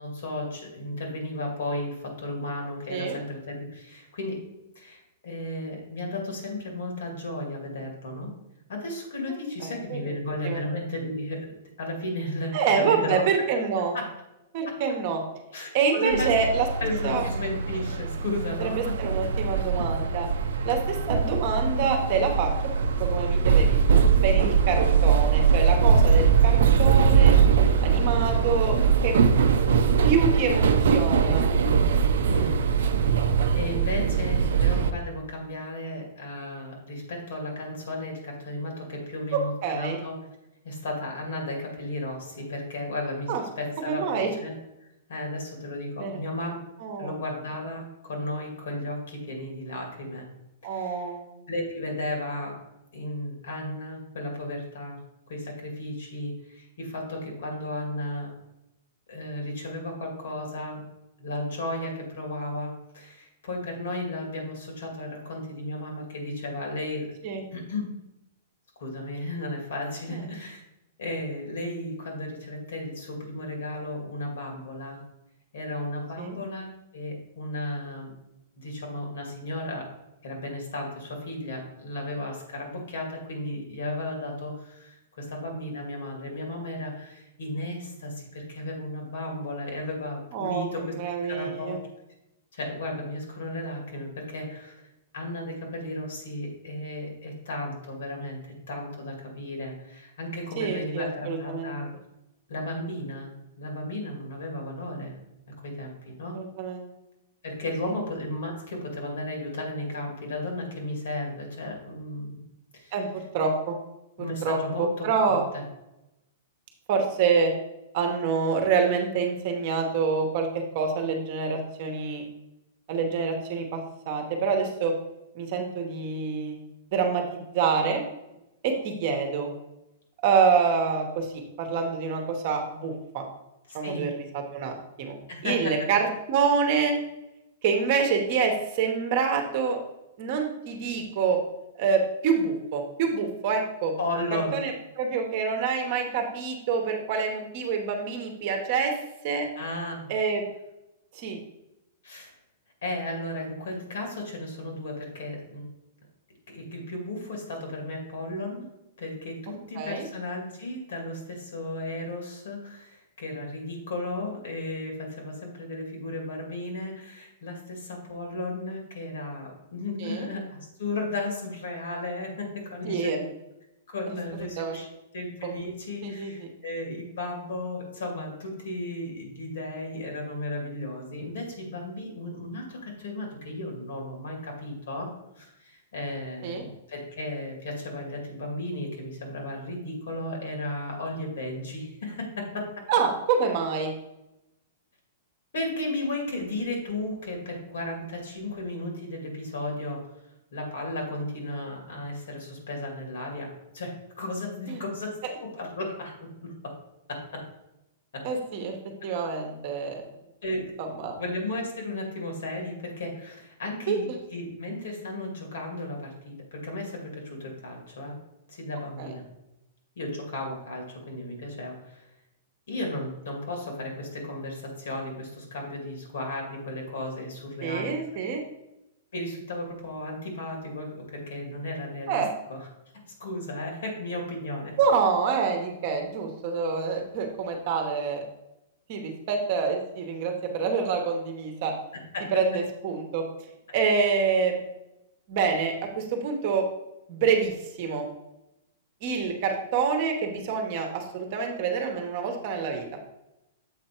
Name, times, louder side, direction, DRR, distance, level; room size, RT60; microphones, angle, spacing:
voice 1, 0.0-4.4 4.8-8.3 8.7-11.5 11.8-13.2 13.9-14.0 15.5-16.3 16.8-18.8 32.3-32.5 32.9-33.2 33.5-40.2 40.6-44.5 45.1-46.6 47.0-50.3 50.7-51.1 51.5-52.6 52.9-55.0 55.3-58.3 59.1-60.8 61.2-67.2 67.5-67.9 68.8-70.6 71.0-75.0 75.5-76.7 76.9-78.1 78.5-79.9 80.2-90.9 91.2-91.7 92.5-94.7 95.1-101.9 102.5-105.1 105.6-106.4 107.4-112.4 112.7-112.9 114.2-115.6 133.7-134.1 135.3-135.7 144.0-144.6 149.6-150.1 152.0-152.3 152.8-155.7 156.5-158.7 159.0-173.1 173.9-174.9 175.1-185.1 185.4-192.6 195.5-200.0 200.5-206.1 206.4-206.7 207.3-207.4 210.4-210.7 211.0-218.2 218.5-219.2 220.0-222.1 222.7-227.9 229.1-232.2 232.5-232.6 233.2-234.8 241.9-242.3, left 1 dB, 75° left, 1 dB, 2.3 m, -34 dB
voice 2, 9.6-10.2 10.4-10.6 12.5-14.0 14.5-15.2 15.7-16.7 17.0-17.2 18.6-20.3 20.6-22.5 22.8-27.4 27.8-28.8 29.0-29.1 30.0-31.4 39.3-40.0 43.3-43.4 43.8-44.3 46.0-46.2 46.8-47.1 50.6-51.3 67.2-67.4 70.1-70.2 76.2-76.4 90.3-91.8 100.6-101.8 106.3-106.9 112.9-113.8 114.4-115.4 116.9-117.5 117.9-120.5 120.7-122.3 122.9-123.8 124.1-124.9 125.3-126.6 126.9-128.0 128.6-129.5 130.2-133.2 133.7-135.2 135.4-137.0 137.6-139.8 140.2-141.4 141.7-144.0 144.5-148.9 149.2-149.5 150.1-150.4 151.1-151.4 159.8-160.1 170.0-170.3 172.8-173.3 174.1-174.2 174.6-174.8 175.4-175.6 176.0-176.5 186.4-186.7 192.9-193.9 204.7-204.8 208.2-208.7 209.0-210.0 210.8-211.2 213.9-214.0 219.0-219.1 227.6-228.4 232.1-232.3 234.8-238.2 238.9-241.7 242.3-243.2 243.7-244.6 245.3-246.6 247.1-247.5 247.8-248.1 249.0-252.9, right 5 dB, 35° right, 4 dB, 1.0 m, -26 dB
sound 1, 16.1-34.9, right 6 dB, 70° right, 0.5 m, -21 dB
7.4 x 4.4 x 4.4 m, 0.90 s
hypercardioid pair, 175°, 0 cm